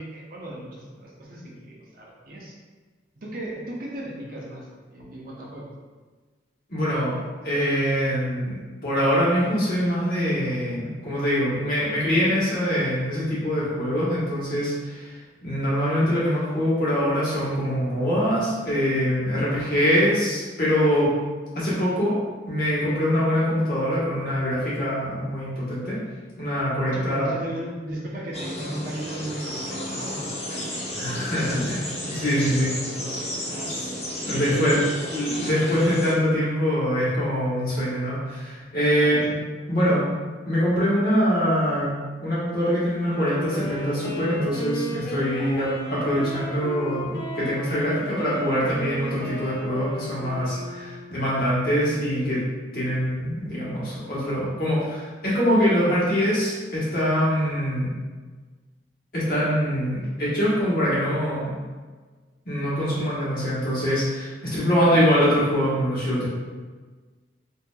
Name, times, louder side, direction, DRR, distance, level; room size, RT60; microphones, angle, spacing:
voice 1, 0.0-2.5 3.2-5.7 19.5-19.8 20.9-21.1 26.9-30.8 31.5-31.8 32.3-33.7 34.3-34.8 39.0-39.4 45.4-45.6 64.8-65.0, right 1 dB, 50° right, -4 dB, 0.8 m, -36 dB
voice 2, 6.7-7.1 7.4-15.1 15.4-21.1 21.5-22.2 22.5-26.0 26.4-27.3 31.0-32.7 33.7-33.8 34.2-34.8 35.1-39.4 39.7-40.0 40.4-41.9 42.2-45.6 45.9-52.4 52.7-57.9 59.1-61.6 62.4-66.3, equal, 50° left, -9 dB, 1.3 m, -24 dB
sound 1, 28.3-36.1, left 1 dB, 35° left, 0.8 m, -33 dB
Wind instrument woodwind instrument, 42.9-51.2, right 1 dB, 70° left, 0.8 m, -35 dB
4.3 x 2.8 x 2.3 m, 1.4 s
head